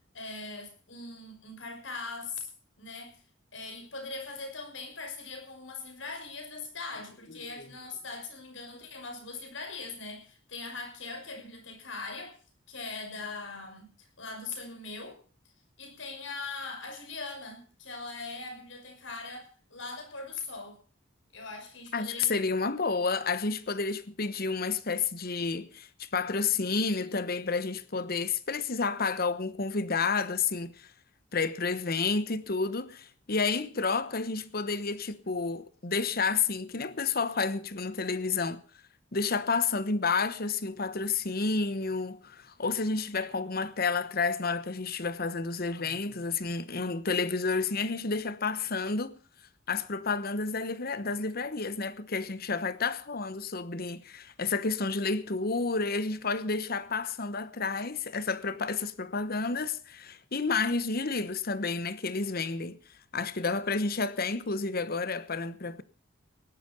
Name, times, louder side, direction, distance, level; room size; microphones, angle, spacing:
voice 1, 0.1-2.5 2.8-3.2 3.5-12.4 12.7-15.2 15.8-20.8 21.3-22.4, left 3 dB, 75° left, 6.0 m, -41 dB
voice 2, 21.9-30.9 31.3-38.6 39.1-49.2 49.7-62.8 63.1-65.8, left 4 dB, 50° left, 1.1 m, -30 dB
17.5 x 12.0 x 5.4 m
head